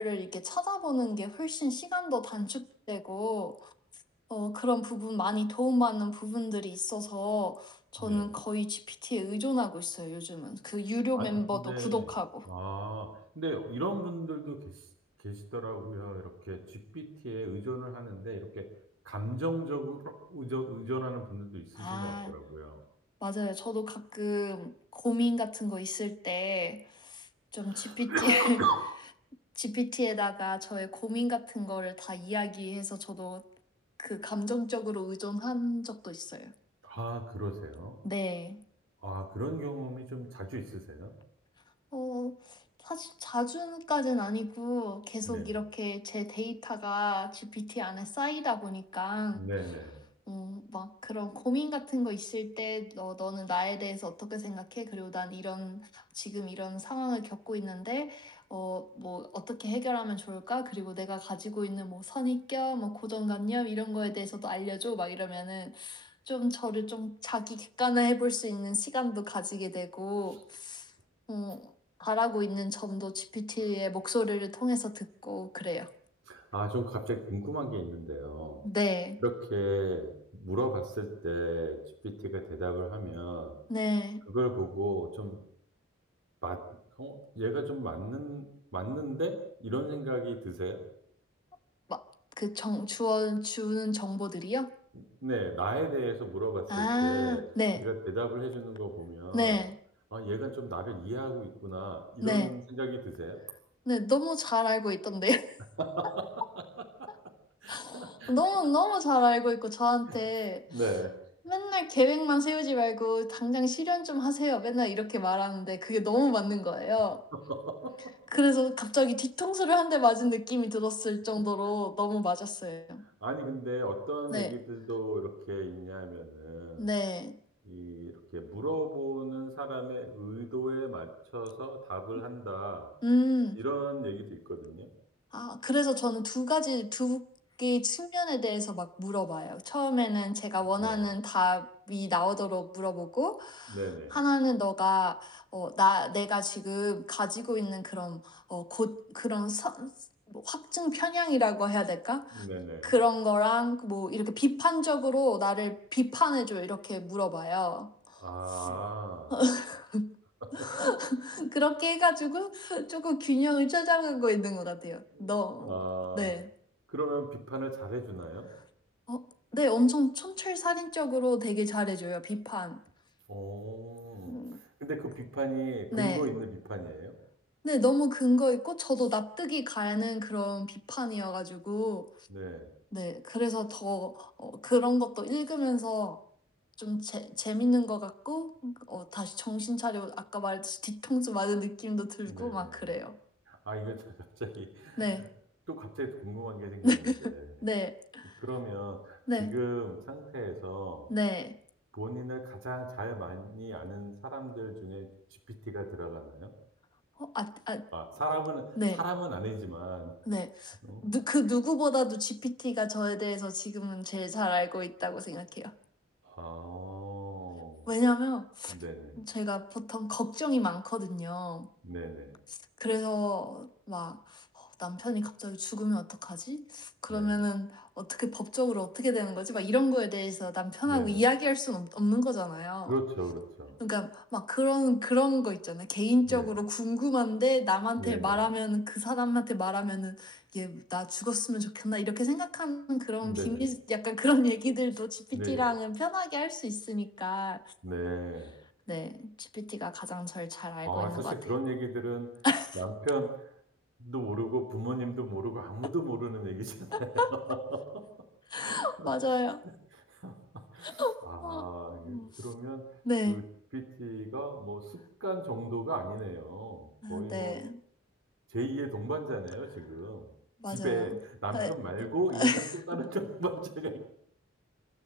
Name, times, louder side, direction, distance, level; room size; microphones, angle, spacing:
voice 1, 0.0-3.7 4.3-12.5 21.8-22.3 23.2-27.3 27.5-28.6 29.6-33.4 34.0-36.5 38.0-38.6 41.9-42.6 42.8-49.4 50.3-70.9 71.3-71.7 72.0-75.9 78.6-79.2 83.7-84.3 91.9-92.0 92.4-94.7 96.7-97.8 99.3-99.8 102.2-102.5 103.9-105.5 107.7-110.6 111.4-117.2 118.3-123.1 124.3-124.5 126.8-127.4 133.0-133.6 135.3-137.2 137.6-143.8 144.1-149.9 150.3-152.5 152.8-157.9 158.7-158.8 159.3-160.1 160.5-165.8 166.2-166.5 169.1-169.3 169.5-172.8 174.3-174.6 175.9-176.2 177.6-182.1 182.9-186.2 186.8-193.2 195.0-195.3 196.8-197.3 197.6-198.4 199.3-199.6 201.1-201.6 207.2-207.9 208.8-209.0 210.3-210.8 211.0-215.7 217.9-218.8 219.2-221.7 222.8-232.9 233.8-247.6 248.9-251.3 252.4-252.7 256.9-257.3 258.5-259.6 260.8-261.6 262.0-262.3 263.0-263.5 267.0-267.8 270.6-271.0 271.5-271.7 272.3-272.7, left 2 dB, 20° left, 1.0 m, -31 dB
voice 2, 11.1-12.1 12.5-14.8 15.2-18.7 19.0-22.8 27.6-28.8 36.8-38.0 39.0-41.1 45.2-45.6 49.3-50.0 76.3-78.6 79.2-83.6 84.3-85.4 86.4-86.6 87.0-88.5 88.7-90.8 94.9-97.4 97.7-99.6 100.1-103.4 105.8-106.3 107.0-107.1 107.6-108.3 110.1-110.2 110.7-111.1 117.5-118.1 123.2-126.9 127.6-132.9 133.5-134.9 140.8-141.0 143.7-144.2 152.3-152.9 158.2-159.3 160.6-160.7 165.1-165.3 165.6-166.3 166.9-168.5 173.3-174.4 174.8-177.1 182.3-182.7 192.3-192.9 193.5-194.1 194.4-195.3 195.7-197.5 198.4-201.1 202.0-205.1 205.5-206.5 207.9-208.7 209.0-210.1 210.8-211.0 216.2-217.9 218.7-219.2 221.8-222.4 227.1-227.3 230.9-231.2 232.8-233.7 236.3-236.5 238.0-238.4 243.2-243.7 245.3-245.6 247.8-248.5 250.8-252.3 252.7-253.5 254.0-257.8 258.6-259.1 260.1-260.3 260.7-262.9 263.3-263.4 263.7-267.6 268.5-270.3 270.7-274.0, right 2 dB, 80° right, 3.3 m, -35 dB
29.5 x 13.0 x 7.9 m
head